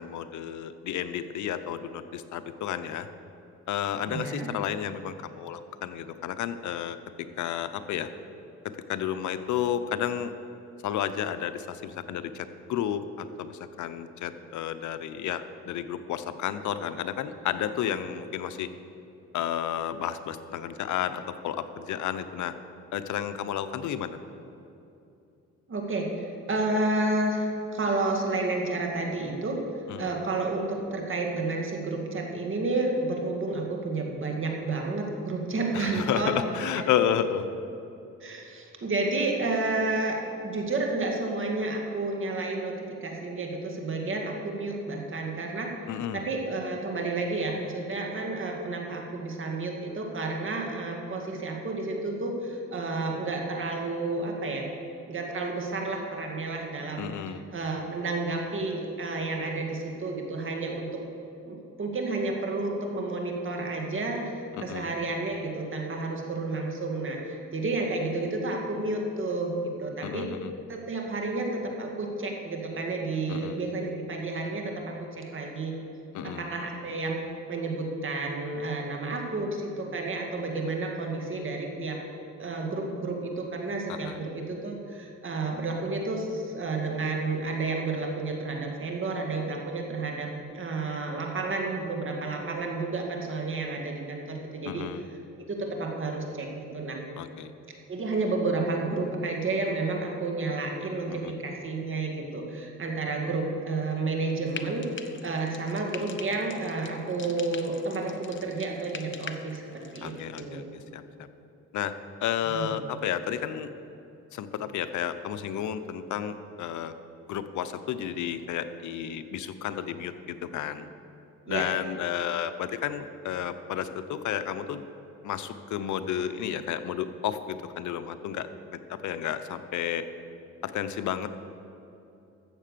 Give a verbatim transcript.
Mode D-N-D tadi atau do not disturb itu kan ya, eee, ada nggak sih cara Mhm. lain yang memang kamu lakukan gitu? Karena kan, eee, ketika apa ya, ketika di rumah itu kadang selalu aja ada distraksi misalkan dari chat grup atau misalkan chat, eee, dari ya dari grup WhatsApp kantor kan, kadang kan ada tuh yang mungkin masih, eee, bahas-bahas tentang kerjaan atau follow up kerjaan itu. Nah, eee, cara yang kamu lakukan tuh gimana? Oke, eee, kalau selain yang cara tadi itu, eee, Mhm. kalau untuk terkait dengan si grup chat ini nih, berhubung aku punya banyak banget grup chat kantor gitu ya. Heeh heeh. Jadi, eee, jujur nggak semuanya aku nyalain notifikasinya gitu, sebagian aku mute bahkan karena Mhm. tapi, eee, kembali lagi ya, maksudnya kan, eee, kenapa aku bisa mute itu karena, eee, posisi aku di situ tuh, eee, nggak terlalu apa ya, nggak terlalu besarlah perannya lah dalam, Mhm. eee, menanggapi, eee, yang ada di situ gitu. Hanya untuk m mungkin hanya perlu untuk memonitor aja Mhm. kesehariannya gitu, tanpa harus turun langsung. Nah, jadi yang kayak gitu-gitu tuh aku mute tuh, gitu. Mhm Tapi mhm. setiap harinya tetap aku cek gitu kan ya, di Mhm. biasanya di pagi harinya tetap aku cek lagi, Mhm. apakah ada yang menyebutkan, eee, nama aku di situ kan ya, atau bagaimana kondisi dari tiap, eee, grup-grup itu. Karena setiap Heeh. grup itu tuh, eee, berlakunya tuh s eee, dengan ada yang berlakunya terhadap vendor, ada yang berlakunya terhadap, eee, lapangan, beberapa lapangan juga kan soalnya yang ada di kantor gitu. Jadi, Mhm. itu tetap aku harus cek gitu. Nah, Oke. jadi hanya beberapa grup aja yang memang aku nyalain Mhm. notifikasinya gitu. Antara grup, eee, manajemen, eee, sama grup yang, eee, aku tempat aku bekerja atau yang head office, seperti Oke oke itu. oke, siap siap. Nah, eee, Mhm. apa ya, tadi kan sempet apa ya, kayak kamu singgung tentang, eee, grup WhatsApp tuh jadi kayak dibisukan atau di-mute gitu kan. Iya. Dan, eee, berarti kan, eee, pada saat itu kayak kamu tuh masuk ke mode ini ya, kayak mode off gitu kan di rumah tuh nggak nggak apa ya, nggak sampai atensi banget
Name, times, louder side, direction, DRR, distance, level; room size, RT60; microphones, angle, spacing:
voice 1, 0.0-3.1 3.7-8.1 8.9-10.3 10.8-18.7 19.3-22.5 22.9-24.2 29.9-30.1 35.7-37.5 45.9-46.2 57.0-57.4 64.6-64.9 70.0-70.5 73.3-73.6 76.1-76.4 83.9-84.2 94.7-95.0 97.2-97.5 101.1-101.3 110.0-110.6 110.9-111.3 111.7-111.9 112.2-113.7 114.3-116.9 117.3-120.9 121.5-124.8 125.2-128.5 128.9-130.0 130.6-131.3, left 9 dB, 75° left, 11 dB, 0.7 m, -32 dB
voice 2, 4.1-4.5 25.7-29.6 30.0-36.3 36.6-36.8 38.2-42.7 43.0-45.7 46.1-54.7 55.1-60.9 61.4-70.3 70.7-75.8 76.2-77.2 77.5-82.0 82.4-94.9 95.5-96.5 96.7-97.0 97.9-109.6 109.9-110.7 112.5-112.8 121.5-121.7, right 3 dB, 40° right, 1 dB, 2.3 m, -31 dB
Frying (food), 104.5-110.5, left 7 dB, 40° left, 0.8 m, -44 dB
13.5 x 7.5 x 6.8 m, 2.7 s
cardioid pair, 90°, 30 cm